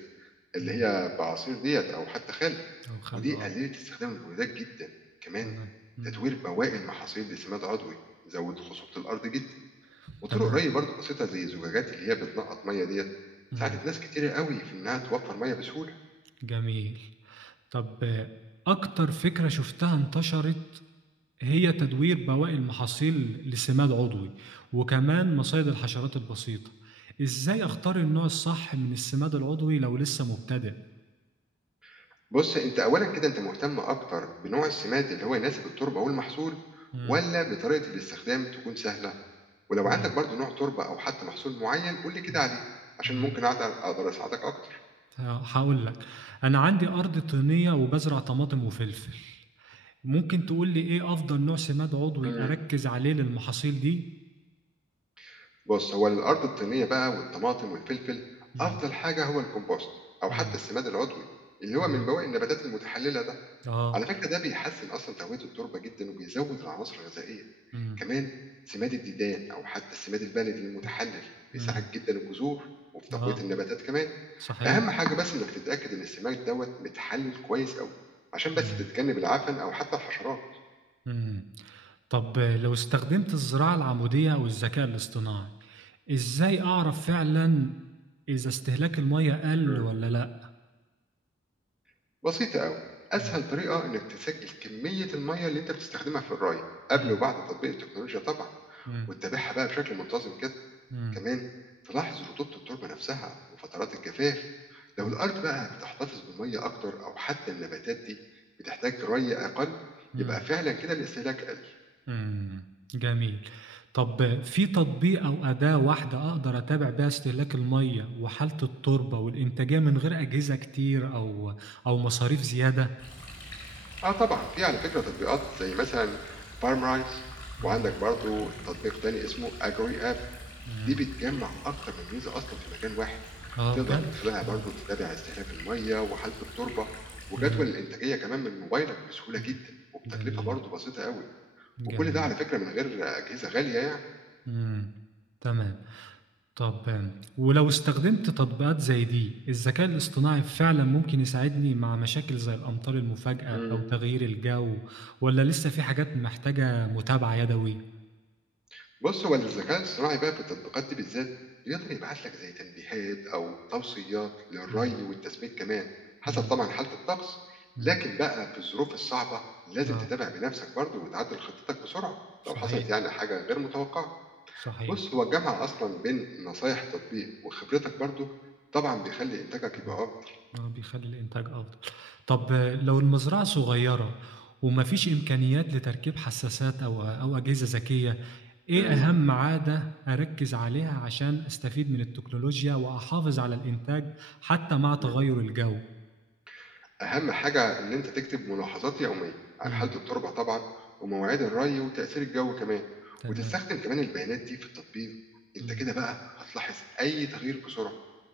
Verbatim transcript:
اللي هي بعصير ديّة أو حتى خَل، أو خَل ودي آه. قلّلت استخدام المبيدات جدًا. كمان تمام، إمم. تدوير بواقي المحاصيل لسماد عضوي زوّد خصوبة الأرض جدًا. وطرق تمام. ري برضه بسيطة زي الزجاجات اللي هي بتنقّط مَيّة ديّة، إمم. ساعدت ناس كتيرة أوي في إنها توفّر مَيّة بسهولة. جميل. طب أكتر فكرة شُفتها انتشرت هي تدوير بواقي المحاصيل لسماد عضوي، وكمان مصايد الحشرات البسيطة. إزاي أختار النوع الصح من السماد العضوي لو لسه مبتدئ؟ بُص، أنت أولًا كده أنت مهتم أكتر بنوع السماد اللي هو يناسب التربة والمحصول، إمم، والّا بطريقة الاستخدام تكون سهلة؟ ولو عندك إمم، برضه نوع تربة أو حتى محصول معيّن قُل لي كده إمم، عليه، عشان إمم. ممكن أقدر أقدر أساعدك أكتر. ه هاقول لك، أنا عندي أرض طينية وبازرع طماطم وفلفل. ممكن تقول لي إيه أفضل نوع سماد عضوي إمم. أركّز عليه للمحاصيل دي؟ بُص، هو للأرض الطينية بقى والطماطم والفلفل، إمم، أفضل حاجة هو الكومبوست أو حتى إمم، السماد العضوي، اللي هو من تمام. بواقي النباتات المتحللة ده. على آه، فكرة ده بيحسّن أصلًا تهوية التربة جدًا وبيزوّد العناصر الغذائية. إمم، كمان سماد الديدان أو حتى السماد البلدي المتحلل بيساعد إمم، جدًا الجذور وفي تقوية آه، النباتات كمان. صحيح. أهم حاجة بس إنك تتأكد إن السماد دوّة متحلل كويس أوي، عشان بس إمم، تتجنب العفن أو حتى الحشرات. إمم. طب لو استخدمت الزراعة العمودية أو الذكاء الاصطناعي، إزاي أعرف فعلًا إذا استهلاك المَيّة قَل إمم. والّا لأ؟ بسيطة أوي، أسهل إمم، طريقة إنك تسجل كمية المَيّة اللي أنت بتستخدمها في الري قبل إمم، وبعد تطبيق التكنولوجيا طبعًا، إمم، وتتابعها بقى بشكل منتظم كده. إمم، كمان تلاحظ رطوبة التربة نفسها وفترات الجفاف. لو إمم، الأرض بقى بتحتفظ بالمَيّة أكتر أو حتى النباتات دي بتحتاج ري أقل، يبقى إمم، فعلًا كده الاستهلاك قل. إمم، جميل. طب في تطبيق أو أداة واحدة أقدر أتابع بيها استهلاك المَيّة وحالة التربة والإنتاجية من غير أجهزة كتير أو أو مصاريف زيادة؟ آه طبعًا، في على فكرة تطبيقات زي مثلًا Farmrise، وعندك إمم، برضه تطبيق تاني اسمه AgriApp. دي إمم، بتجمّع أكتر من ميزة أصلًا في مكان واحد. آه تقدر من بجد؟ خلالها إمم، برضه تتابع استهلاك المَيّة وحالة التربة وجدول إمم، الإنتاجية كمان من موبايلك بسهولة ج جدًا، وبتكلفة جميل، برضه بسيطة أوي. وكل ده جميل، على فكرة من غير أجهزة غالية يعني. إمم، تمام. طب ولو استخدمت تطبيقات زي دي، الذكاء الاصطناعي فعلًا ممكن يساعدني مع مشاكل زي الأمطار المفاجئة أو إمم. تغيير الجو، والّا لسه في حاجات محتاجة متابعة يدوي؟ بُص، هو الذكاء الاصطناعي بقى في التطبيقات دي بالذات بيقدر يبعت لك زي تنبيهات أو توصيات إمم، للري والتسميد كمان، حسب إمم، طبعًا حالة الطقس. إمم، لكن بقى في الظروف الصعبة لازم آه، تتابع بنفسك برضه وتعدل خطتك بسرعة لو صحيح، حصلت يعني حاجة غير متوقعة. صحيح، بُص، هو الجمع أصلًا بين نصايح التطبيق وخبرتك برضه طبعًا بيخلّي إنتاجك إمم، يبقى أفضل. آه، بيخلّي الإنتاج أفضل. طب لو المزرعة صغيرة وما فيش إمكانيات لتركيب حساسات أو أو أجهزة ذكية، إيه إمم. أهم عادة أركّز عليها عشان أستفيد من التكنولوجيا وأحافظ على الإنتاج حتى مع إمم. تغيُّر الجو؟ أهم حاجة إن أنت تكتب ملاحظات يومية عن حالة إمم، التربة طبعًا ومواعيد الري وتأثير الجو كمان، تمام، وتستخدم كمان البيانات دي في التطبيق. أنت إمم، كده بقى هتلاحظ أي تغيير بسرعة.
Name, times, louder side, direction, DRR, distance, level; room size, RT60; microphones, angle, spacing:
voice 1, 0.5-2.6 3.1-4.9 5.2-5.5 6.0-8.0 8.3-9.4 10.3-13.1 13.6-15.9 31.8-32.0 32.3-39.1 39.7-42.6 43.0-44.8 52.2-52.5 55.2-58.2 58.6-59.9 60.2-61.2 61.6-63.3 63.9-67.4 67.7-68.3 68.7-72.7 73.1-77.9 78.3-80.4 89.7-89.9 92.2-92.8 93.1-96.6 96.9-100.5 101.1-101.5 101.8-104.4 104.7-108.2 108.6-109.8 110.2-111.7 124.0-127.2 127.6-130.2 130.8-133.2 133.5-136.9 137.3-139.5 140.1-141.2 141.6-141.7 142.0-144.0 153.5-153.8 158.7-161.3 161.6-165.9 166.2-167.4 167.8-172.1 172.4-174.1 174.5-178.3 178.7-180.4 188.7-189.0 195.0-195.1 196.5-205.1 205.5-207.9, right 1 dB, 5° right, 0 dB, 1.4 m, -31 dB
voice 2, 2.9-3.5 5.4-5.7 6.0-6.2 10.0-10.6 13.5-13.8 16.4-18.3 18.7-20.6 21.4-26.6 26.9-30.7 36.9-37.2 39.9-40.1 42.3-42.4 43.1-43.3 45.2-54.0 58.5-58.8 60.3-60.6 61.8-62.0 63.6-64.0 67.7-68.0 71.5-71.9 73.1-73.4 74.5-74.8 78.5-78.8 81.1-87.7 88.3-90.3 96.9-97.0 98.9-99.1 100.9-101.2 105.0-105.2 110.1-110.4 112.1-122.9 127.6-127.9 130.7-131.0 133.6-134.7 137.4-137.7 139.4-139.5 140.1-140.6 141.8-142.3 144.5-144.9 145.4-146.2 146.6-157.8 164.7-164.9 166.3-166.5 167.8-168.0 169.8-170.1 172.6-172.9 174.6-174.9 179.9-180.0 180.5-188.4 188.7-195.8 199.6-199.9 203.2-203.5 205.6-205.8, right 4 dB, 80° right, 11 dB, 0.6 m, -28 dB
sound 1, 123.0-137.5, equal, 25° left, 4.2 m, -43 dB
18.0 x 12.0 x 6.7 m, 1.2 s
head